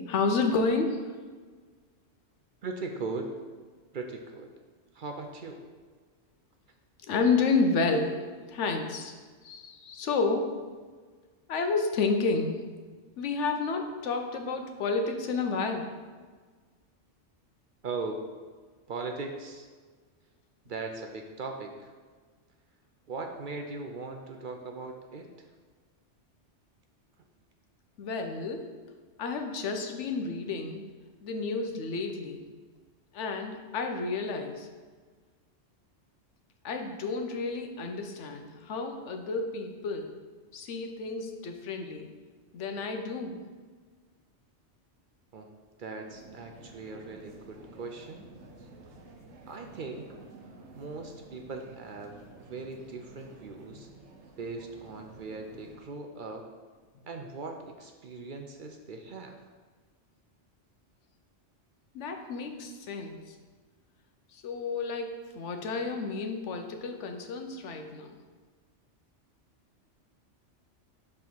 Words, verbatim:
How's it going? Pretty good, pretty good. How about you? I'm doing well, thanks. So, I was thinking, we have not talked about politics in a while. Oh, politics? That's a big topic. What made you want to talk about it? Well, I have just been reading the news lately and I realize I don't really understand how other people see things differently than I do. Oh, that's actually a really good question. I think most people have very different views based on where they grew up and what experiences they have. That makes sense. So, like, what are your main political concerns right now?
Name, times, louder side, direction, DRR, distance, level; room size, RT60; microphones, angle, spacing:
voice 1, 0.1-1.2 7.1-9.2 9.4-10.6 11.5-12.6 13.2-15.9 28.0-28.7 29.2-30.8 31.2-32.4 33.1-34.7 36.6-40.2 40.5-42.1 42.5-43.4 61.9-63.3 64.3-68.2, left 4 dB, 75° left, 5 dB, 1.1 m, -30 dB
voice 2, 2.6-3.3 3.9-4.5 4.9-5.6 17.8-18.3 18.9-19.7 20.7-21.9 23.1-25.5 45.3-45.5 45.8-48.2 49.5-50.1 50.8-53.9 54.4-56.5 57.0-59.4, right 3 dB, 55° right, 4 dB, 0.6 m, -39 dB
sound 1, 46.0-55.8, right 2 dB, 70° right, 1.2 m, -51 dB
7.0 x 3.7 x 6.0 m, 1.5 s
omnidirectional pair, 1.2 m